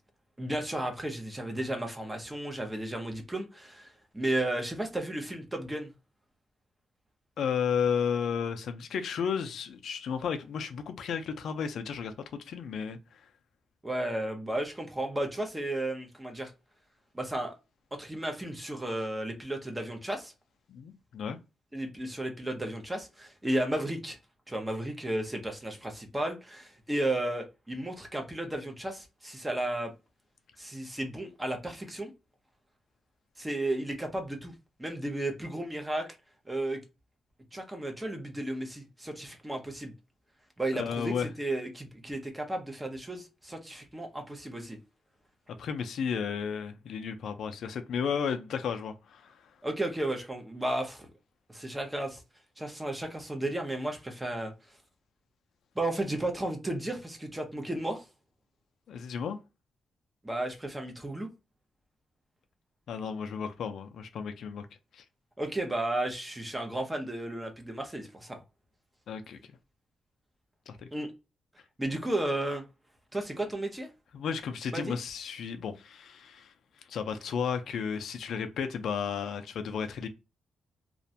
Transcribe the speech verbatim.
Bien sûr, après, j'ai- j'avais déjà ma formation, j'avais déjà mon diplôme. Mais euh, je sais pas si t'as vu le film Top Gun. Euh, ça me dit quelque chose. Je te mens pas avec. Moi, je suis beaucoup pris avec le travail. Ça veut dire que je regarde pas trop de films, mais. Ouais, euh, bah je comprends. Bah tu vois, c'est... euh, comment dire? Bah c'est un, entre guillemets, un film sur euh, les pilotes d'avions de chasse. Ouais. Les pi- sur les pilotes d'avions de chasse. Et il y a Maverick. Tu vois, Maverick, euh, c'est le personnage principal. Et euh, il montre qu'un pilote d'avion de chasse, si ça la... si c'est bon à la perfection, c'est... il est capable de tout. Même des plus gros miracles. Euh, tu vois, comme tu vois, le but de Léo Messi, scientifiquement impossible. Bah, il a Euh, prouvé que ouais. c'était, qu'il qu'il était capable de faire des choses scientifiquement impossibles aussi. Après, Messi, euh, il est nul par rapport à C R sept. Mais ouais, ouais, d'accord, je vois. Ok, ok, ouais, je comprends. Bah, pff, c'est chacun, chacun, chacun son délire, mais moi je préfère. Bah, en fait, j'ai pas trop envie de te le dire parce que tu vas te moquer de moi. Vas-y, dis-moi. Bah, je préfère Mitroglou. Ah non, moi, je me moque pas, moi. Moi, je suis pas un mec qui me moque. Ok, bah, je suis je suis un grand fan de l'Olympique de Marseille, c'est pour ça. Ah, ok, ok. Partez. Hmm. Mais du coup, euh, toi, c'est quoi ton métier? Moi, je- comme je t'ai Tu m'as dit, moi, je dit? suis. Bon, ça va de soi que si tu le répètes, eh bah, tu vas devoir être éli-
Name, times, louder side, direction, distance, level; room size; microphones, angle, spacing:
voice 1, 0.4-5.9 13.8-16.5 17.1-17.5 17.9-20.3 21.7-24.2 24.5-29.9 30.6-32.1 33.4-34.5 34.8-36.1 36.5-36.8 37.5-39.9 40.6-44.8 49.6-51.1 51.5-52.2 52.6-54.5 55.8-58.0 60.2-61.3 65.4-68.4 70.9-71.1 71.8-72.6 73.1-73.9 74.7-75.0, right 1 dB, 10° right, 0.5 m, -33 dB
voice 2, 7.4-12.1 12.5-13.0 20.7-21.4 40.8-41.3 45.6-49.5 58.9-59.4 62.9-64.7 64.9-65.0 69.1-69.4 70.7-70.9 74.1-76.5 76.9-80.1, left 7 dB, 65° left, 0.3 m, -33 dB
2.4 x 2.1 x 2.6 m
wide cardioid pair, 160°, 0 cm